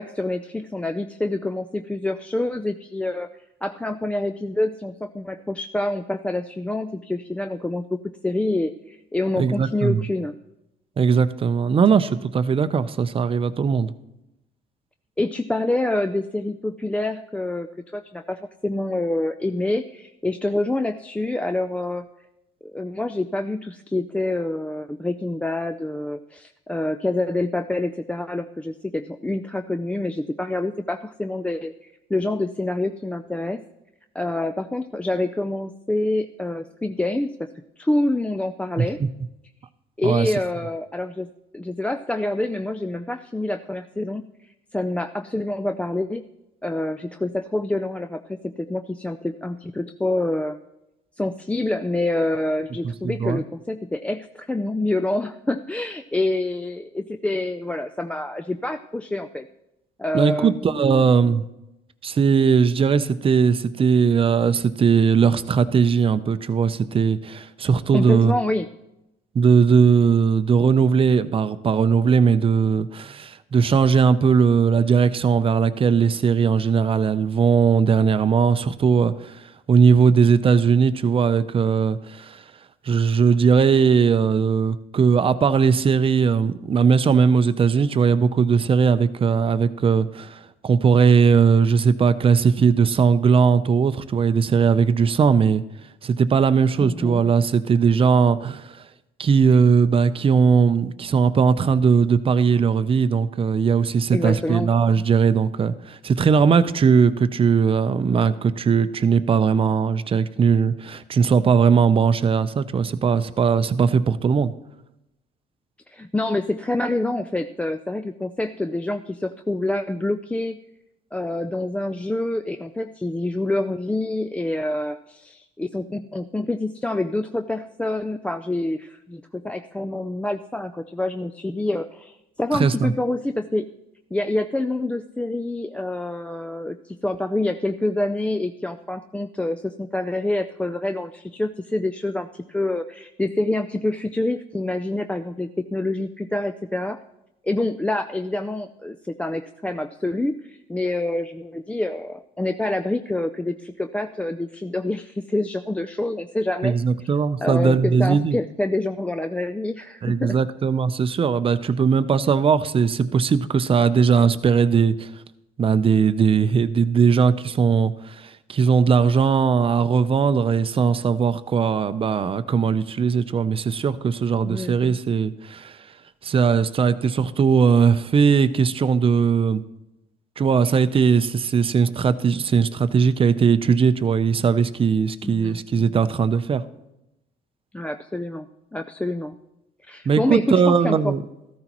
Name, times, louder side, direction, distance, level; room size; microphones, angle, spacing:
voice 1, 0.0-3.3 3.6-7.8 8.2-10.4 15.2-17.7 17.9-22.1 22.6-33.6 34.1-37.5 37.8-39.0 40.0-41.3 41.5-44.2 44.7-46.2 46.6-50.6 51.2-59.4 60.0-61.1 67.9-68.7 96.8-97.2 104.1-104.7 115.9-120.6 121.1-133.7 134.1-147.0 147.4-157.1 157.4-160.4 174.4-174.8 185.2-185.6 187.7-189.3 189.9-191.2, left 2 dB, 5° left, 0.4 m, -26 dB
voice 2, 9.4-10.0 11.0-13.9 38.8-39.1 40.0-40.3 52.8-53.4 60.1-61.4 62.0-68.3 69.3-79.4 79.7-82.4 82.9-95.6 96.0-98.8 99.2-114.5 132.5-132.9 156.6-158.4 160.0-165.1 165.6-175.8 176.2-179.6 180.4-186.6 190.1-191.2, right 6 dB, 35° right, 0.6 m, -19 dB
14.0 x 13.5 x 3.0 m
cardioid pair, 110°, 17 cm